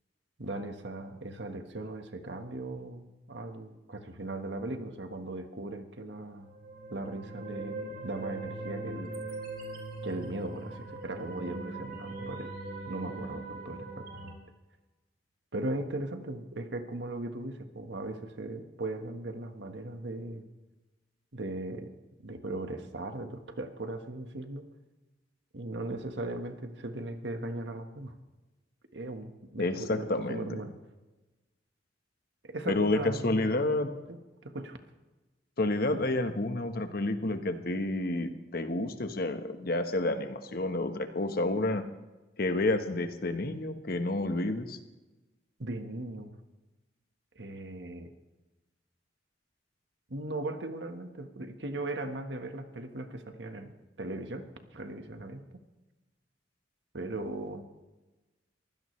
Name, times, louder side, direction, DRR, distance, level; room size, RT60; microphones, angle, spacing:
voice 1, 0.4-6.5 6.9-9.2 10.0-12.5 12.9-14.3 15.5-20.5 21.3-21.9 22.2-24.7 25.5-28.1 28.9-30.7 32.4-33.5 34.1-34.8 45.6-46.3 47.3-48.1 50.1-53.7 54.0-55.4 56.9-57.6, right 2 dB, 75° right, 7 dB, 1.5 m, -38 dB
sound 1, 6.4-14.3, right 2 dB, 60° right, 3.5 m, -41 dB
voice 2, 29.6-30.5 32.7-33.9 35.6-41.8 42.4-44.8, left 2 dB, 55° left, 8 dB, 1.3 m, -30 dB
23.0 x 16.0 x 3.3 m, 1.1 s
head